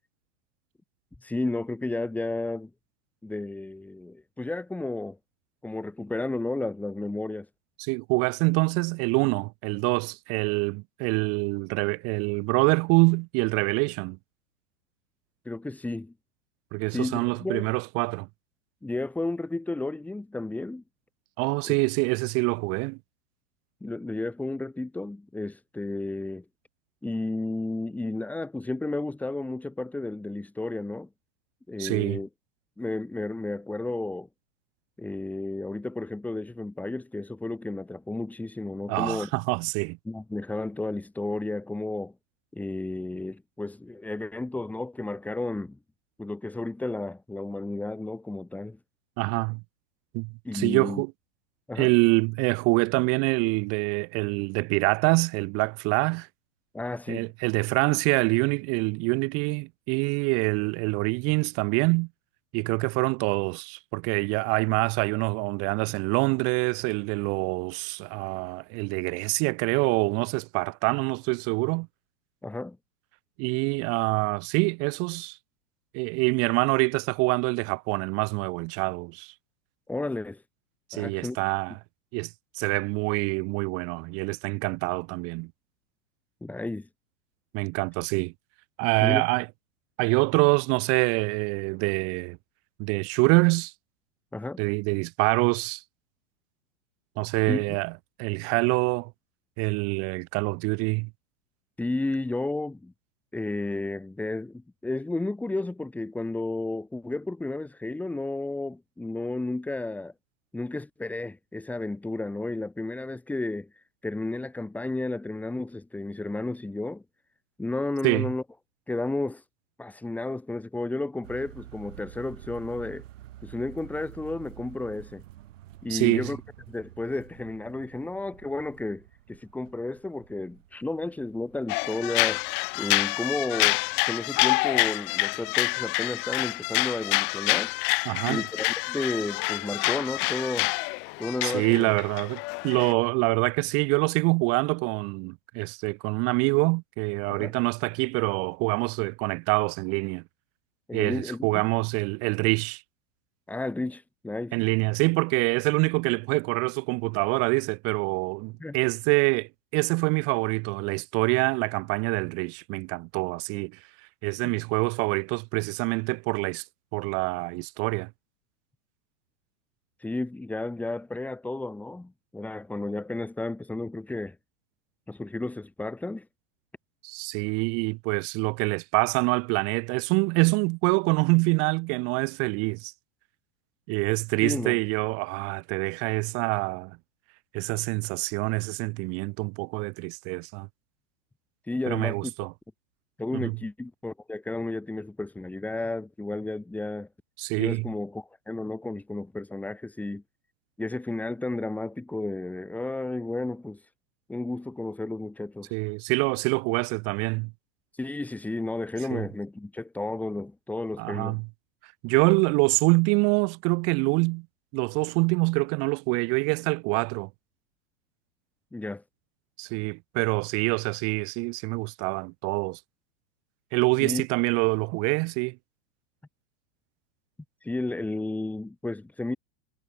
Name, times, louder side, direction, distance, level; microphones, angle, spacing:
voice 1, 1.2-2.7 3.2-5.2 5.6-7.5 15.4-16.1 16.9-17.7 18.8-20.8 21.6-21.7 23.8-26.4 27.0-31.1 31.7-32.3 32.8-34.3 35.0-39.3 40.0-42.1 42.5-45.8 46.2-48.8 50.4-51.0 51.7-51.9 56.7-57.3 72.4-72.8 79.9-80.4 80.9-81.4 86.4-86.9 89.0-89.2 94.3-94.6 97.5-97.8 101.8-102.9 103.3-110.1 110.5-113.7 114.0-117.0 117.6-118.4 118.9-119.4 119.8-123.0 123.4-125.2 125.8-126.4 126.7-132.5 132.7-137.7 138.3-140.7 141.2-141.9 147.3-147.5 150.9-151.6 153.5-154.6 158.6-158.8 164.4-164.5 170.0-174.4 175.1-176.3 184.4-184.8 191.7-192.3 193.2-197.1 197.6-200.2 200.8-203.8 204.3-205.7 208.0-211.4 218.7-219.0 224.0-224.2 227.6-229.4, left 2 dB, 5° left, 1.1 m, -32 dB
voice 2, 7.8-14.2 16.7-18.3 21.4-23.0 31.8-32.2 38.9-40.0 49.2-49.6 50.1-51.1 51.8-56.3 57.1-62.1 62.5-71.9 73.4-75.4 75.9-79.3 80.9-81.8 82.1-82.3 82.5-85.5 87.5-88.3 88.8-89.5 90.0-92.4 92.8-93.7 94.6-95.8 97.2-97.9 98.2-99.1 99.6-101.1 118.0-118.3 125.9-126.3 138.1-138.4 141.4-150.2 150.9-152.8 154.5-163.7 164.2-166.6 166.9-168.1 177.0-182.9 183.9-187.0 187.5-190.7 191.9-192.5 193.3-193.6 197.4-197.9 205.7-207.5 209.1-209.2 211.0-211.5 212.0-214.5 214.7-217.3 219.6-222.8 223.7-225.6, right 31 dB, 40° right, 0.7 m, -25 dB
sound 1, 121.2-134.1, right 14 dB, 75° right, 1.8 m, -49 dB
sound 2, 131.7-142.9, left 28 dB, 30° left, 0.4 m, -27 dB
hypercardioid pair, 130°, 38 cm